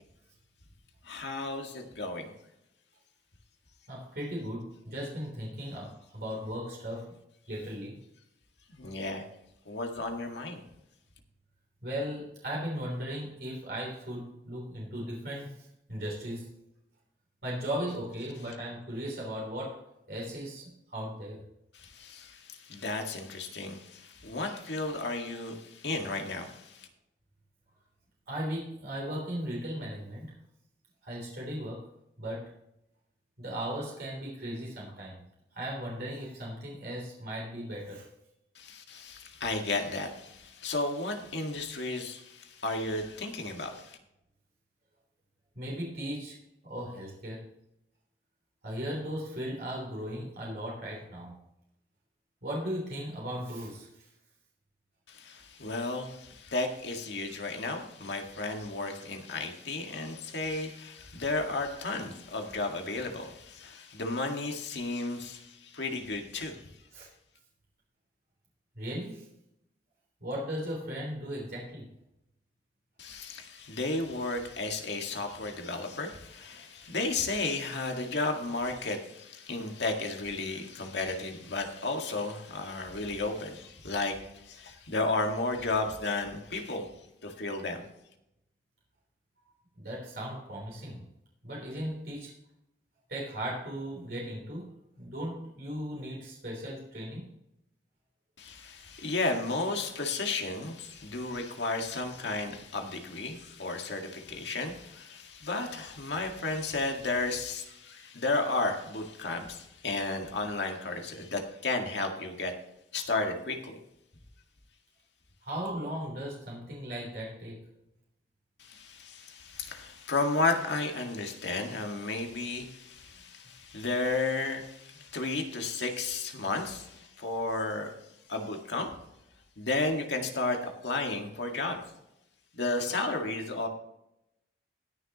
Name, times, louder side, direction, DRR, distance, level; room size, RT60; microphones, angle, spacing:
voice 1, 1.0-2.3 8.7-9.3 9.7-10.6 21.7-26.9 38.6-44.0 55.1-66.7 73.0-86.9 87.2-87.8 98.4-112.5 112.9-113.8 118.6-127.9 128.3-128.9 129.6-131.8 132.5-133.7, left 3 dB, 85° left, 3 dB, 1.9 m, -33 dB
voice 2, 3.9-7.1 7.5-8.0 11.8-16.5 17.4-19.8 20.1-21.4 28.3-30.3 31.0-31.9 32.2-32.5 33.4-35.2 35.5-38.1 45.5-46.3 46.6-47.4 48.6-51.3 52.4-54.1 66.9-67.1 68.7-69.3 70.2-71.9 76.6-76.7 89.7-91.0 91.4-92.3 93.1-97.3 115.4-117.6, equal, 60° right, -4 dB, 3.4 m, -37 dB
20.0 x 6.8 x 3.0 m, 0.82 s
head